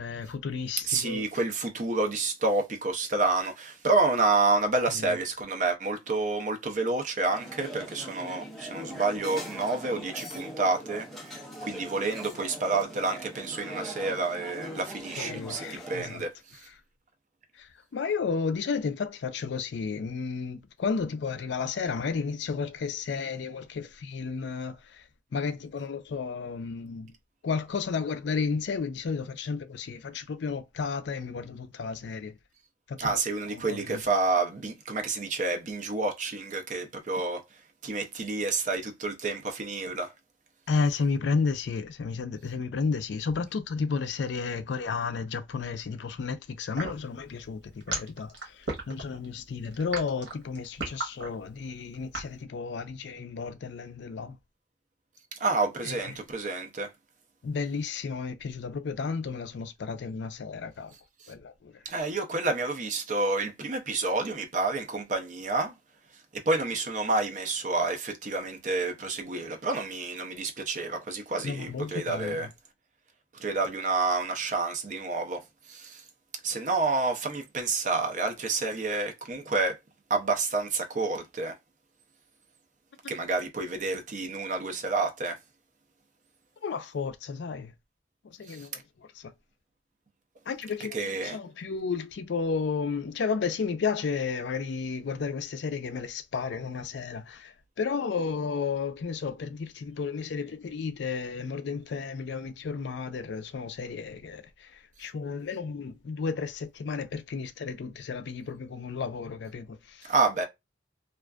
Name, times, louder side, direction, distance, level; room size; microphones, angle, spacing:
voice 1, 0.0-1.2 4.9-5.2 15.2-16.2 17.6-27.1 27.4-32.4 32.9-33.1 33.5-34.0 40.7-54.4 55.8-56.1 57.4-60.9 61.3-61.8 71.4-72.5 83.0-83.1 86.6-87.7 88.2-88.8 89.1-89.3 90.5-110.1, left 5 dB, 70° left, 0.4 m, -32 dB
voice 2, 0.8-16.6 33.0-37.4 37.8-40.1 55.4-56.9 61.2-61.3 61.8-65.7 66.3-72.5 73.4-75.4 75.7-76.0 76.4-79.8 80.1-81.6 83.1-85.4 88.5-88.7 90.9-91.4 110.1-110.5, right 3 dB, 40° right, 0.5 m, -29 dB
restaurant sounds, 7.3-16.2, equal, ahead, 0.6 m, -41 dB
Gurgling (non human), 46.8-52.4, right 2 dB, 85° right, 1.0 m, -35 dB
2.4 x 2.3 x 2.2 m
head